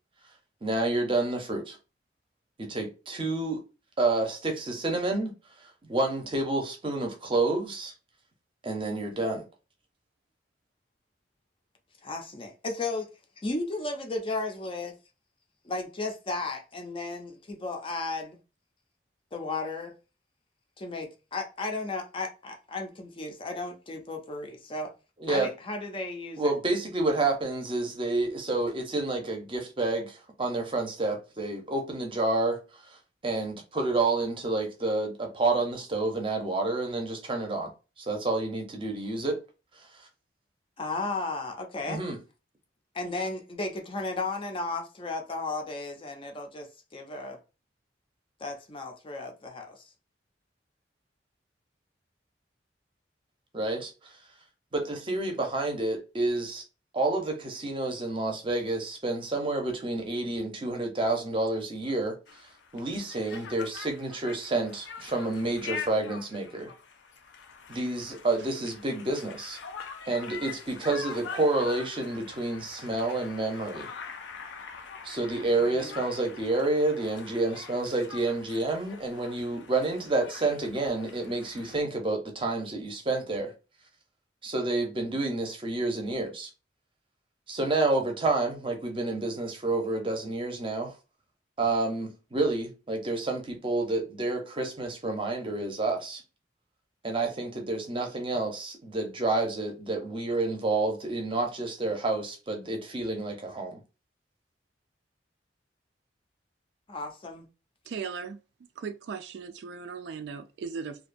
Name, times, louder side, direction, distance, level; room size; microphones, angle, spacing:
voice 1, 0.6-1.8 2.6-3.6 4.0-5.3 5.8-7.9 8.6-9.4 25.2-25.5 26.4-32.6 32.9-33.0 33.2-37.7 38.0-39.4 41.9-42.2 53.5-53.9 54.7-56.6 56.9-62.2 62.7-66.7 67.7-69.6 70.1-73.9 75.0-83.5 84.4-86.5 87.5-90.9 91.6-96.2 97.0-103.8, right 2 dB, 30° right, 0.6 m, -29 dB
voice 2, 12.0-13.1 13.4-14.9 15.6-18.4 19.3-19.9 20.8-24.9 25.3-26.5 40.8-42.0 42.9-47.4 48.4-49.9 75.6-76.0 106.9-107.5, left 3 dB, 30° left, 0.5 m, -34 dB
Conversation, 62.3-81.8, left 6 dB, 80° left, 0.5 m, -44 dB
voice 3, 107.9-108.4 108.8-111.0, right 5 dB, 65° right, 0.3 m, -37 dB
2.6 x 2.2 x 2.5 m
head